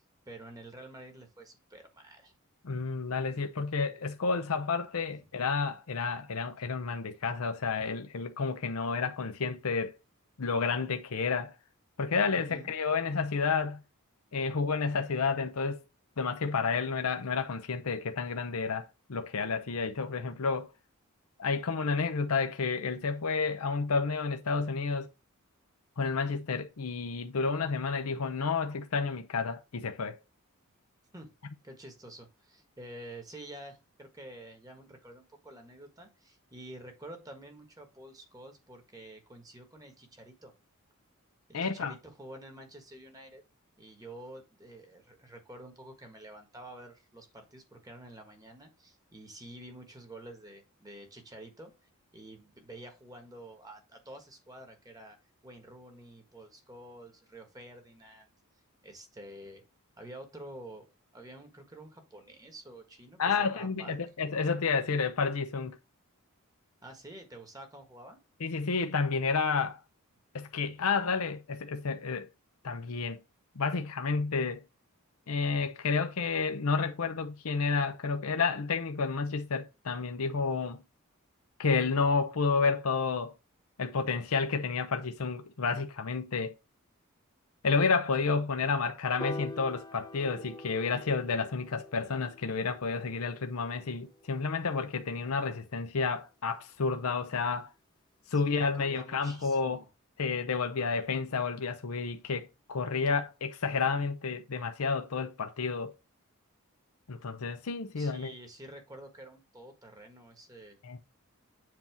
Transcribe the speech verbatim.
pero en el Real Madrid le fue súper mal. Mm, dale, sí, porque Scholes aparte era, era, era, era un man de casa, o sea, él, él como que no era consciente de lo grande que era, porque dale, se Ujú. crió en esa ciudad, eh, jugó en esa ciudad, entonces, además que para él no era, no era consciente de qué tan grande era lo que él hacía, y yo, por ejemplo, hay como una anécdota de que él se fue a un torneo en Estados Unidos con el Manchester y duró una semana y dijo, no, es que extraño mi casa, y se fue. Qué chistoso. Eh, sí, ya creo que ya me recordé un poco la anécdota y recuerdo también mucho a Paul Scholes porque coincidió con el Chicharito. El Epa. Chicharito jugó en el Manchester United y yo eh, re- recuerdo un poco que me levantaba a ver los partidos porque eran en la mañana y sí vi muchos goles de, de Chicharito y veía jugando a, a toda su escuadra que era Wayne Rooney, Paul Scholes, Rio Ferdinand, este, había otro, había un, creo que era un japonés o chino que se Ah, llamaba ese- ese- Park. ese- eso te iba a decir, eh, Park Ji-sung. Ah, sí, ¿te gustaba cómo jugaba? Sí, sí, sí, también era. Es que, ah, dale, ese- ese, eh, también. Básicamente, eh, creo que no recuerdo quién era, creo que era el técnico de Manchester, también dijo que él no pudo ver todo el potencial que tenía Park Ji-sung. Básicamente, él hubiera podido poner a marcar a Messi en todos los partidos y que hubiera sido de las únicas personas que le hubiera podido seguir el ritmo a Messi, simplemente porque tenía una resistencia absurda, o sea, subía Sí, al medio corría campo, muchísimo. se devolvía a defensa, volvía a subir y que corría exageradamente demasiado todo el partido. Entonces, sí, sí, dale. Sí, sí recuerdo que era un todoterreno ese, Eh,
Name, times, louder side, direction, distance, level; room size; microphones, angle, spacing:
voice 1, 0.2-2.3 5.1-5.2 12.3-12.7 31.1-31.3 31.6-40.5 41.5-43.4 43.8-51.7 52.1-55.2 55.4-58.3 58.8-59.6 60.0-64.0 66.8-68.2 98.3-99.9 108.0-111.0, right 1 dB, 15° right, 1.5 m, -49 dB
voice 2, 2.6-9.9 10.4-11.5 12.0-13.8 14.3-15.8 16.2-18.8 19.1-20.7 21.4-25.1 26.0-30.2 41.5-41.9 63.2-65.8 68.4-69.8 70.3-72.3 72.6-73.2 73.6-74.6 75.3-80.8 81.6-83.3 83.8-86.5 87.6-97.7 98.3-99.8 100.2-105.9 107.1-108.3 110.8-111.0, left 4 dB, 80° left, 0.7 m, -30 dB
Piano, 89.2-95.5, left 1 dB, 20° left, 0.7 m, -46 dB
7.6 x 2.9 x 5.9 m
head